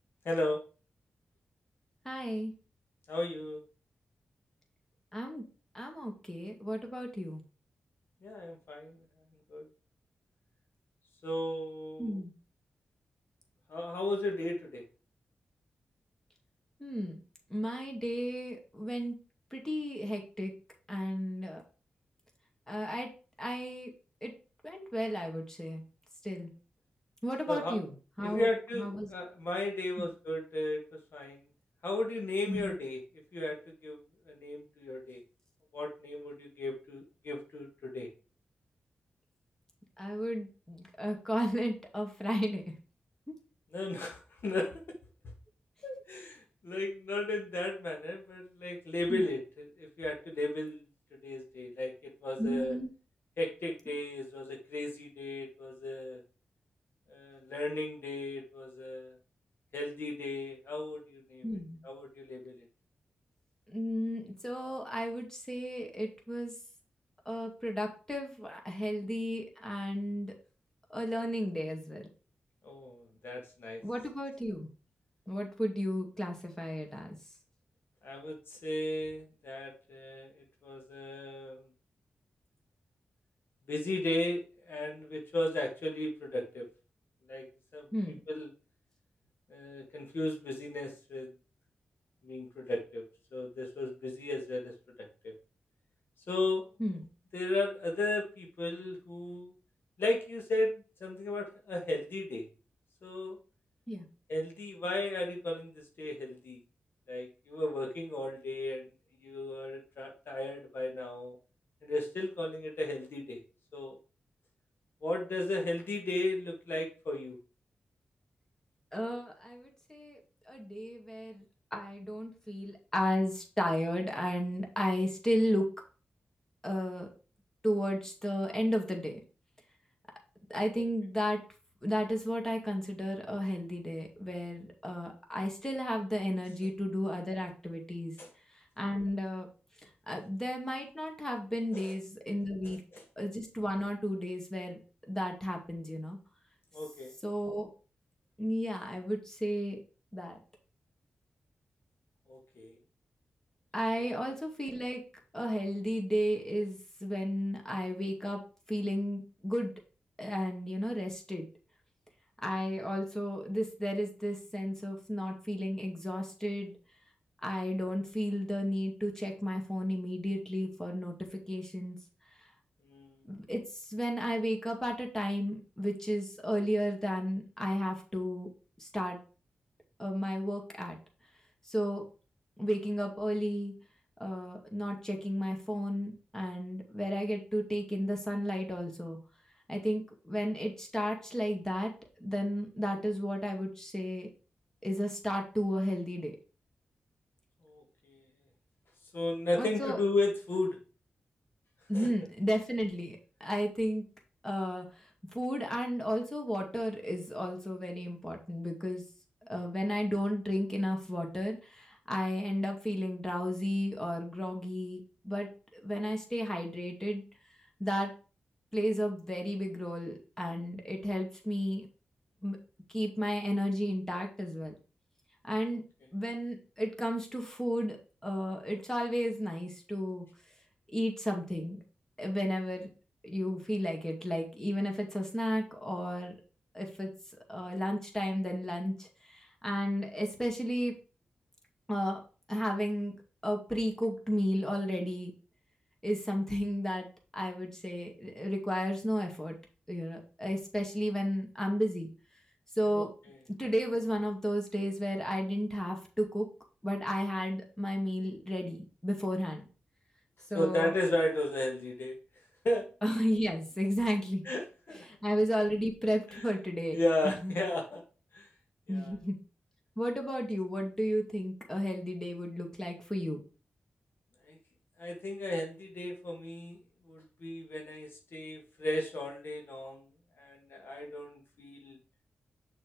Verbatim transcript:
Hello, Hi, how are you? I'm I'm okay. What about you? Yeah, I'm fine. I'm good. So, Hmm. how, how was your day today? Hmm. My day went pretty hectic, and uh, uh, I I it went well, I would say. Still, what So, about how, you? if you How had how to, was? uh, my day was good. Uh, it was fine. How would you name your Mhm. day if you had to give a name to your day? What name would you give to give to today? I would uh, call it a Friday. No, no, no. Like not in that manner, but like label it. If you had to label today's day, like it was a Hmm. hectic day, it was a crazy day, it was a uh, learning day, it was a healthy day. How would you name it? Hmm. How would you label it? Mm, so I would say it was a productive, healthy, and a learning day as well. Oh, that's What nice. about you? What would you classify it as? I would say that uh, it was a busy day and which was actually productive. Like some Hmm. people uh, confuse busyness with being productive. So this was busy as well as productive. So Hmm. there are other people who, like you said, something about a healthy day. So Yeah. healthy, why are you calling this day healthy? Like you were working all day and you are tra- tired by now, and you're still calling it a healthy day. So what does a healthy day look like for you? Uh, I would say a day where I don't feel as tired and I still look uh, towards the end of the day. I think Okay. that that is what I consider a healthy day, where uh, I still have the energy to do other activities, and uh, uh, there might not have been days in the week, uh, just one or two days where that happens, you know. Okay. So yeah, I would say that. Okay. I So also feel like a healthy day is when I wake up feeling good and you know rested. I also this there is this sense of not feeling exhausted. I don't feel the need to check my phone immediately for notifications. mm, It's when I wake up at a time which is earlier than I have to start uh, my work at. So, waking up early, uh, not checking my phone, and where I get to take in the sunlight also. I think when it starts like that, then that is what I would say is a start to a healthy day. okay. So nothing to Also, do with food. hmm, definitely. I think uh, food and also water is also very important because uh, when I don't drink enough water, I end up feeling drowsy or groggy. But when I stay hydrated, that plays a very big role and it helps me m- keep my energy intact as well. And Okay. when it comes to food, uh, it's always nice to eat something whenever you feel like it, like even if it's a snack or if it's uh, lunchtime, then lunch. And especially uh, having a pre-cooked meal already is something that I would say re- requires no effort, you know, especially when I'm busy. So Okay. today was one of those days where I didn't have to cook, but I had my meal ready beforehand. So that So is why it was a healthy day. yes, exactly. I was already prepped for today. Yeah, yeah, yeah. What about you? What do you think a healthy day would look like for you? I, I think a healthy day for me would be when I stay fresh all day long and I don't feel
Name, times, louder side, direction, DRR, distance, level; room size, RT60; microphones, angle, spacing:
voice 1, 0.3-0.6 3.1-3.6 8.2-9.0 9.5-9.6 11.2-12.2 13.7-14.8 27.5-27.8 28.2-30.8 31.1-31.4 31.8-33.0 33.3-33.6 33.8-34.0 34.3-35.2 35.7-38.1 43.7-44.8 45.8-50.8 51.2-52.7 53.4-56.2 57.1-59.2 59.7-61.6 61.8-62.6 72.6-73.8 78.0-80.3 80.6-81.6 83.7-86.7 87.3-87.5 87.7-87.9 88.3-88.5 89.5-91.3 92.2-93.0 93.3-94.7 95.2-95.3 96.3-96.7 97.3-99.5 100.0-102.5 103.0-103.4 104.3-106.6 107.1-108.9 109.2-111.4 111.8-113.4 113.7-114.0 115.0-117.4 138.2-138.3 141.7-141.9 142.6-143.0 146.7-147.1 152.3-152.7 154.0-154.1 172.9-173.2 197.7-198.2 199.1-200.8 201.9-202.1 252.9-253.0 260.5-262.2 262.6-262.9 264.5-265.1 266.3-266.4 266.9-268.0 268.3-268.5 268.9-269.1 274.5-274.6 275.0-276.8 277.1-280.1 280.4-282.0, left 1 dB, 70° left, 1 dB, 1.7 m, -35 dB
voice 2, 2.0-2.5 5.1-5.4 5.7-7.4 12.0-12.3 16.8-17.2 17.5-19.2 19.5-20.5 20.9-21.6 22.7-23.1 23.4-23.9 24.2-24.3 24.6-25.8 26.2-26.5 27.2-28.5 28.7-29.1 32.5-32.7 40.0-42.7 49.1-49.2 52.4-52.9 61.4-61.8 63.7-66.5 67.3-70.3 70.9-72.0 73.8-74.7 75.3-77.2 87.9-88.2 96.8-97.0 103.9-104.1 118.9-120.2 120.5-121.4 121.7-125.7 126.6-127.1 127.6-129.2 130.5-131.4 131.8-138.2 138.8-139.5 139.8-142.8 143.2-144.8 145.1-146.2 147.2-147.7 148.4-149.8 150.1-150.4 153.7-155.0 155.3-158.4 158.7-159.7 160.2-161.5 162.4-166.7 167.4-172.0 173.3-178.5 178.8-179.2 180.0-181.0 181.7-182.0 182.6-183.7 184.2-189.2 189.7-191.9 192.2-194.3 194.8-196.4 199.6-200.0 201.9-204.0 204.4-209.0 209.5-217.2 217.8-218.1 218.7-221.9 222.4-222.6 222.9-224.7 225.4-225.8 226.1-228.0 228.2-230.3 230.9-231.8 232.2-232.9 233.2-236.3 236.7-237.1 237.5-240.9 241.9-242.2 242.5-243.2 243.4-245.3 246.0-247.1 247.3-249.6 249.9-252.1 252.8-253.1 253.6-256.5 256.8-259.6 260.5-260.9 263.0-264.4 265.1-267.0 267.2-267.5 268.9-269.4 270.0-273.4, equal, 15° left, 2 dB, 2.2 m, -33 dB
6.5 x 4.4 x 4.8 m, 0.35 s
cardioid pair, 55°, 4 cm